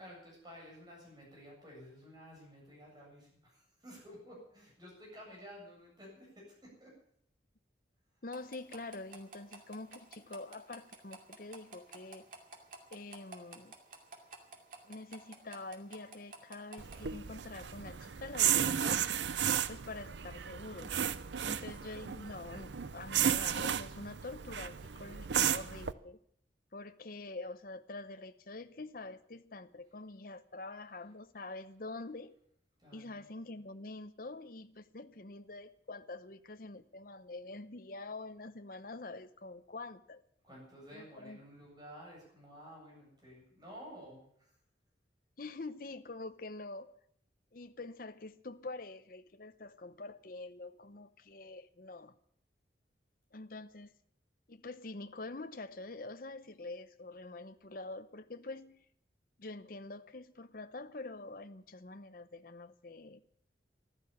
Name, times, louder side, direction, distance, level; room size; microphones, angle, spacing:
voice 1, 0.0-6.9 21.3-21.7 32.8-33.2 40.4-44.5, equal, 25° right, 8.0 m, -53 dB
voice 2, 8.2-12.3 12.9-13.8 14.8-19.1 19.7-21.0 21.5-26.2 26.7-32.3 32.9-40.2 40.9-41.4 45.4-47.0 47.5-52.1 53.3-53.9 54.5-58.9 59.4-63.2, left 2 dB, 50° left, 0.8 m, -46 dB
sound 1, 8.3-17.0, right 3 dB, 50° right, 2.5 m, -53 dB
sound 2, 16.8-25.9, right 9 dB, 80° right, 0.6 m, -34 dB
14.5 x 12.5 x 7.2 m
head